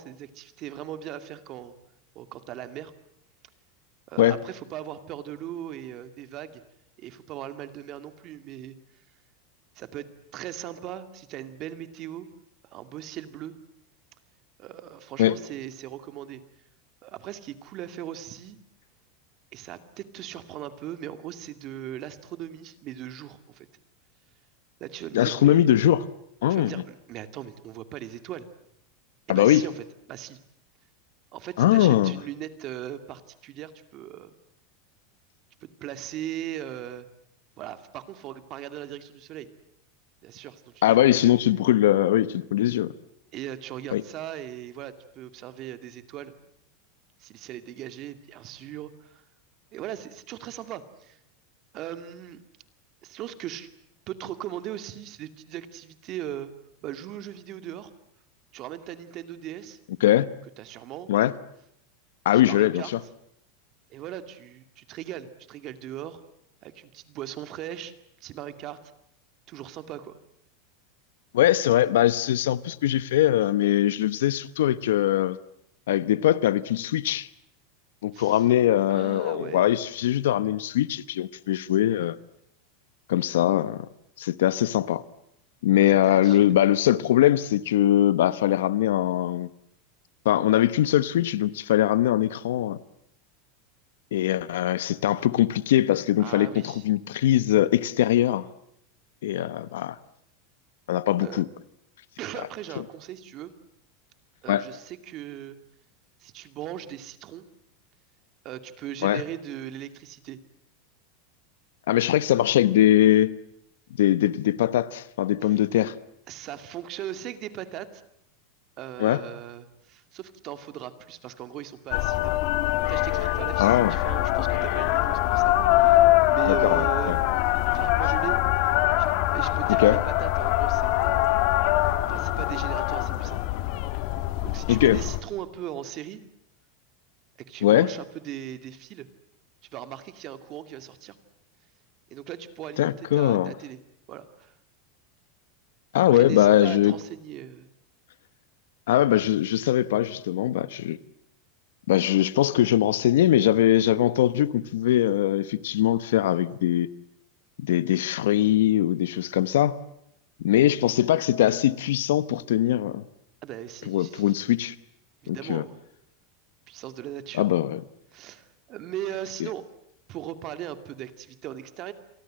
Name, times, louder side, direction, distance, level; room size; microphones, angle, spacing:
voice 1, 0.0-1.7 2.1-2.9 4.1-6.6 7.0-8.8 9.8-12.3 12.6-13.5 14.6-16.4 17.0-18.6 19.5-23.7 24.8-25.7 26.5-28.5 29.3-30.4 31.3-34.3 35.6-37.1 37.6-39.5 40.2-41.3 43.3-46.3 47.2-49.2 49.7-51.2 51.7-52.4 53.0-53.7 54.1-56.5 56.8-57.9 58.5-59.8 60.6-61.1 62.3-62.9 63.9-66.2 66.6-67.9 68.2-68.8 69.5-70.2 78.1-78.4 78.9-79.7 85.8-86.6 96.2-96.8 101.2-101.4 102.2-103.5 104.4-105.6 106.2-107.5 108.4-110.4 115.4-115.5 116.3-118.0 118.8-122.3 122.9-127.2 127.7-128.4 129.0-129.1 129.3-131.2 132.1-133.4 134.4-136.2 137.5-139.1 139.7-141.2 142.1-143.8 144.1-144.5 146.1-147.7 163.4-164.4 165.2-165.8 166.7-167.6 168.1-169.6 170.1-171.9, right 11 dB, 40° right, 2.4 m, -38 dB
voice 2, 25.1-26.0 26.4-26.8 29.3-29.7 31.6-32.2 40.8-42.9 43.9-44.0 60.0-60.3 61.1-61.3 62.2-63.0 71.3-75.4 75.9-77.3 78.0-82.2 83.1-83.9 84.2-85.0 85.6-89.5 90.2-92.8 94.1-98.5 99.2-100.0 100.9-101.5 104.5-104.6 109.0-109.2 111.9-113.4 114.0-115.9 119.0-119.2 123.6-123.9 126.5-127.2 129.8-130.0 134.7-135.0 137.6-137.9 142.8-143.5 145.9-146.9 148.9-151.0 151.9-156.9 157.6-159.8 160.4-163.0 163.9-164.7 165.3-165.6 167.3-167.8 169.4-169.5, left 12 dB, 85° left, 1.0 m, -21 dB
sound 1, 121.9-135.2, left 16 dB, 55° left, 1.9 m, -23 dB
29.5 x 23.5 x 7.6 m
supercardioid pair, 140°, 0 cm